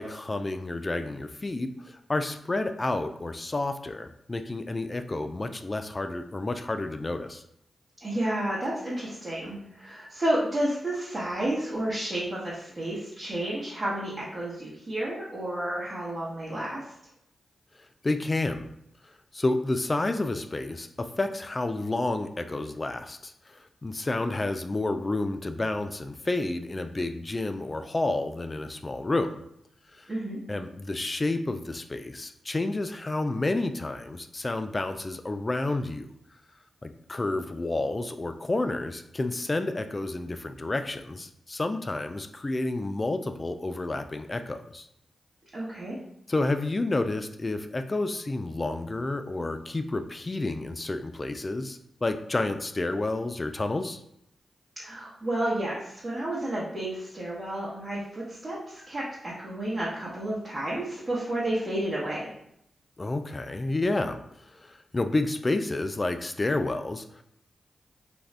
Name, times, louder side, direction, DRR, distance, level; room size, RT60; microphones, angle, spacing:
voice 1, 0.0-7.4 18.0-18.7 19.3-20.9 21.2-29.4 29.9-30.1 30.5-36.1 36.8-44.9 46.3-54.0 63.0-67.2, left 2 dB, 35° left, 8 dB, 0.3 m, -30 dB
voice 2, 8.0-16.9 30.1-30.4 45.5-46.0 54.8-62.4, right 1 dB, 35° right, -8 dB, 1.0 m, -31 dB
2.5 x 2.3 x 3.3 m, 0.75 s
supercardioid pair, 40°, 0 cm